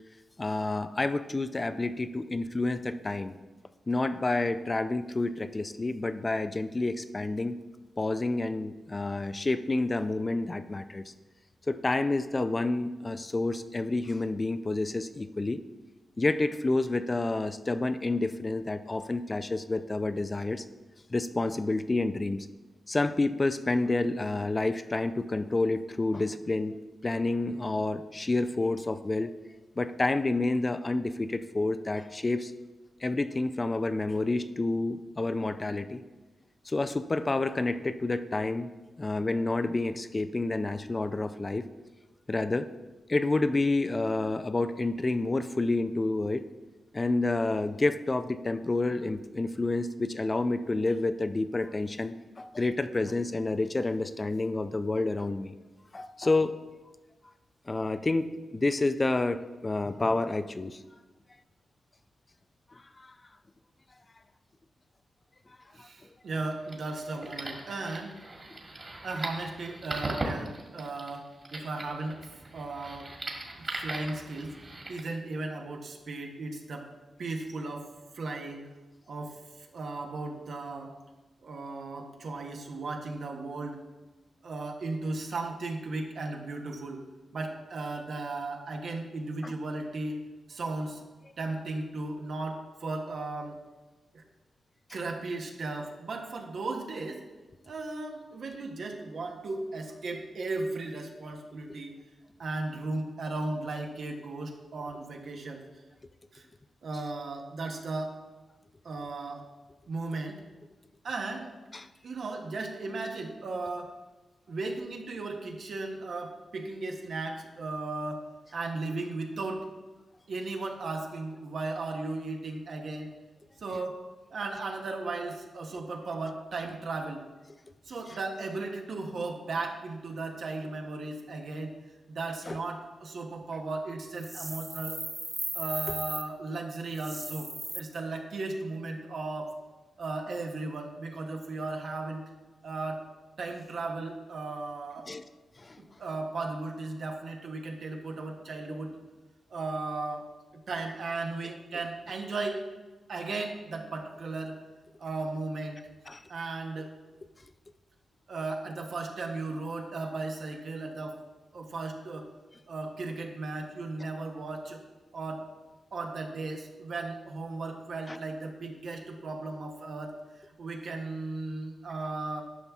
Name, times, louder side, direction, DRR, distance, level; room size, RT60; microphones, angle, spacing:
voice 1, 0.4-3.3 3.9-7.5 8.0-11.0 11.7-15.6 16.2-20.6 21.1-22.5 22.9-26.8 27.0-29.3 29.8-32.5 33.0-36.0 36.7-38.7 39.0-41.6 42.3-42.7 43.1-46.4 46.9-55.5 55.9-56.6 57.7-60.8 63.0-63.1 65.8-65.9 89.4-89.5 111.7-111.9 132.5-132.6 145.1-145.2 145.6-145.8 156.1-156.2 168.1-168.2, left 2 dB, 30° left, 11 dB, 0.5 m, -29 dB
voice 2, 65.7-68.2 69.0-73.1 73.6-74.6 74.9-76.9 77.2-78.6 79.1-80.9 81.4-83.8 84.4-87.0 87.3-90.2 90.5-91.0 91.4-93.6 94.1-94.2 94.9-97.2 97.6-102.0 102.4-105.6 106.3-106.5 106.8-108.2 108.8-109.5 109.9-110.4 111.0-111.5 112.0-113.9 114.5-118.2 118.5-119.7 120.3-123.1 123.6-124.0 124.3-127.2 127.8-131.7 132.1-135.0 135.5-139.5 140.0-142.2 142.6-143.0 143.4-145.1 145.8-149.0 149.5-150.3 150.7-152.7 153.1-154.6 155.0-155.8 156.3-156.9 158.3-161.2 161.5-162.3 162.7-164.8 165.1-165.4 165.9-170.2 170.6-172.4, right 3 dB, 70° right, 2 dB, 1.1 m, -36 dB
sound 1, 66.5-75.0, right 2 dB, 40° right, 1.9 m, -39 dB
sound 2, 134.2-136.3 136.9-137.8, right 1 dB, 20° right, 0.6 m, -36 dB
10.5 x 5.7 x 3.5 m, 1.2 s
cardioid pair, 55°, 0 cm